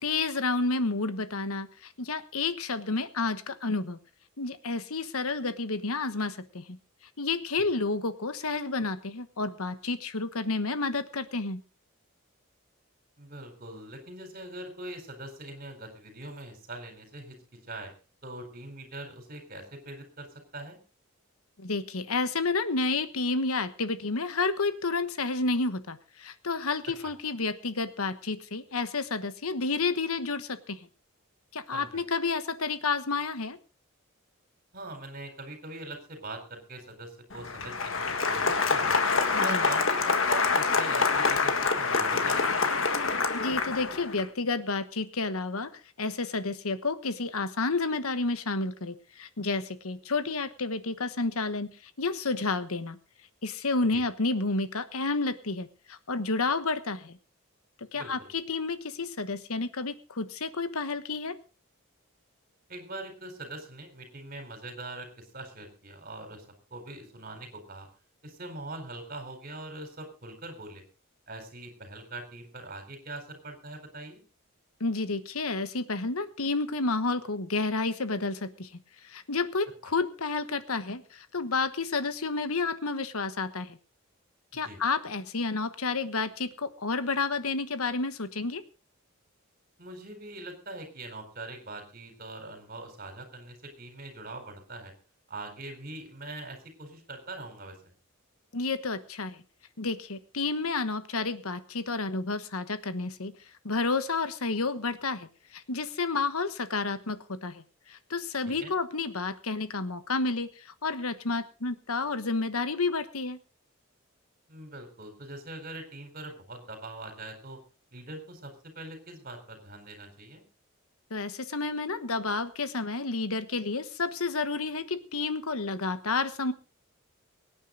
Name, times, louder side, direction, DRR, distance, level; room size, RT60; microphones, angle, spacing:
voice 1, 0.0-4.0 4.4-6.8 7.2-11.6 21.6-30.8 31.5-33.6 39.3-39.6 43.3-45.7 46.0-53.0 53.4-57.2 57.9-61.4 74.8-78.7 79.0-83.8 84.5-88.6 98.5-99.4 99.8-103.3 103.6-113.4 121.1-126.5, left 3 dB, 80° left, 12 dB, 1.2 m, -30 dB
voice 2, 13.2-17.9 18.2-20.3 20.5-20.8 27.0-27.1 31.7-32.0 34.7-39.0 39.4-42.7 53.9-54.0 57.9-58.3 62.7-66.4 66.7-67.9 68.2-70.8 71.3-74.2 84.6-84.8 89.8-94.9 95.3-97.9 108.5-108.7 114.5-117.6 117.9-120.4, right 2 dB, 40° right, 6 dB, 4.2 m, -42 dB
Applause, 37.3-44.2, left 4 dB, 65° left, 1.6 m, -26 dB
24.0 x 9.4 x 3.9 m, 0.34 s
head